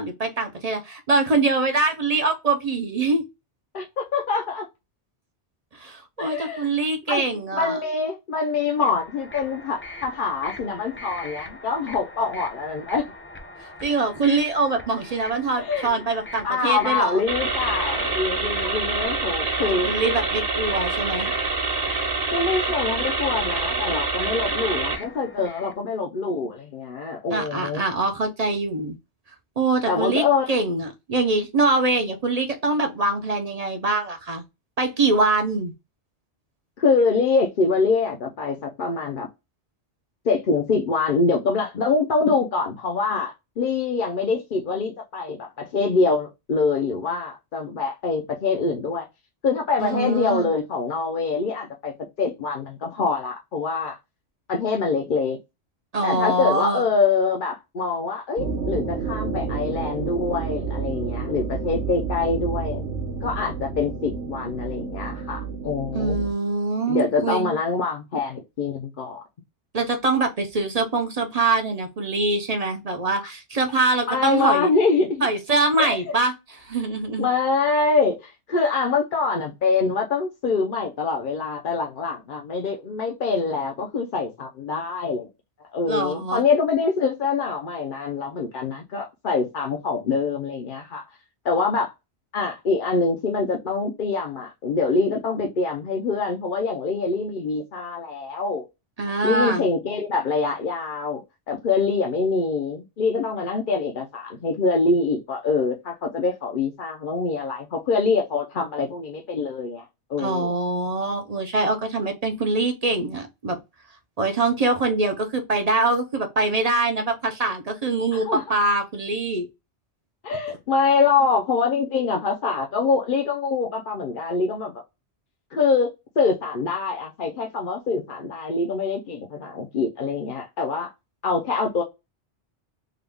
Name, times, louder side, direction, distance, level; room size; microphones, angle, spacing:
voice 1, 0.0-3.2 5.7-7.8 13.6-17.2 19.6-21.3 27.3-29.0 29.6-34.4 34.8-35.7 49.8-50.5 55.9-56.8 65.9-67.5 69.7-74.7 75.2-77.3 85.9-86.5 99.0-99.7 110.2-113.6 114.2-119.5, right 3 dB, 45° right, 0.6 m, -24 dB
voice 2, 3.7-4.7 6.2-6.7 7.1-7.2 7.5-13.0 15.6-16.0 16.4-19.9 22.3-27.8 29.9-30.6 36.8-39.3 40.2-49.1 49.4-51.9 52.2-54.0 54.5-55.4 56.0-62.8 63.2-66.2 66.9-69.2 74.1-75.3 75.8-76.0 77.2-85.3 85.7-91.0 91.4-91.9 92.3-98.7 99.2-101.2 101.5-109.8 110.1-110.6 118.2-118.4 120.2-124.8 125.5-125.9 126.2-130.9 131.2-131.8, left 4 dB, 55° left, 0.7 m, -24 dB
sound 1, 8.7-25.7, left 2 dB, 15° left, 0.4 m, -41 dB
sound 2, 17.3-25.0, right 4 dB, 60° right, 1.3 m, -26 dB
sound 3, 58.4-66.3, right 5 dB, 80° right, 1.1 m, -30 dB
3.8 x 2.3 x 3.4 m
omnidirectional pair, 1.2 m